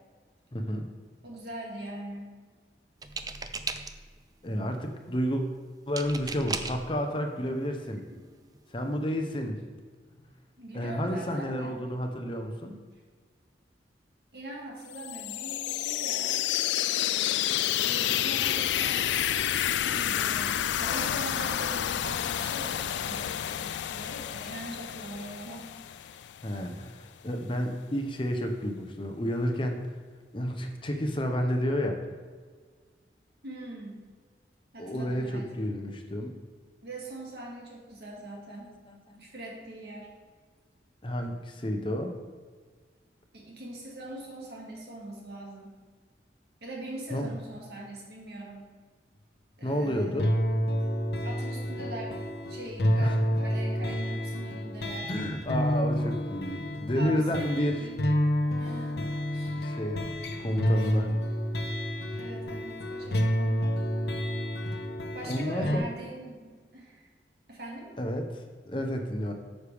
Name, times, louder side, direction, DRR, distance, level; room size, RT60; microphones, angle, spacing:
voice 1, 0.5-0.9 4.4-5.4 5.9-8.0 8.7-9.6 10.7-12.8 26.4-29.9 30.3-32.0 34.8-36.3 38.5-38.6 38.9-39.2 41.0-42.1 47.1-47.3 49.6-50.3 53.0-53.2 55.1-57.8 59.6-60.1 60.4-61.1 65.3-65.8 68.0-69.3, equal, 30° left, 4 dB, 0.7 m, -30 dB
voice 2, 1.2-2.4 7.9-8.2 10.2-10.3 10.6-11.8 14.3-16.5 17.8-19.1 19.8-25.7 26.0-26.2 33.4-34.1 34.7-35.6 36.8-38.8 39.2-40.1 43.3-45.8 46.6-48.7 49.6-50.3 51.2-52.2 52.5-55.1 56.9-58.0 58.6-59.1 59.3-59.5 60.6-61.2 62.2-63.7 65.1-67.1 67.5-67.9, right 1 dB, 65° right, -2 dB, 2.0 m, -42 dB
sound 1, 3.0-4.2 6.0-6.9 7.9-8.0 8.3-8.6, right 4 dB, 20° right, 0.4 m, -36 dB
sound 2, 14.9-26.6, left 11 dB, 90° left, 0.3 m, -29 dB
sound 3, 50.2-65.8, equal, 65° left, 0.8 m, -29 dB
9.4 x 6.6 x 3.5 m, 1.5 s
head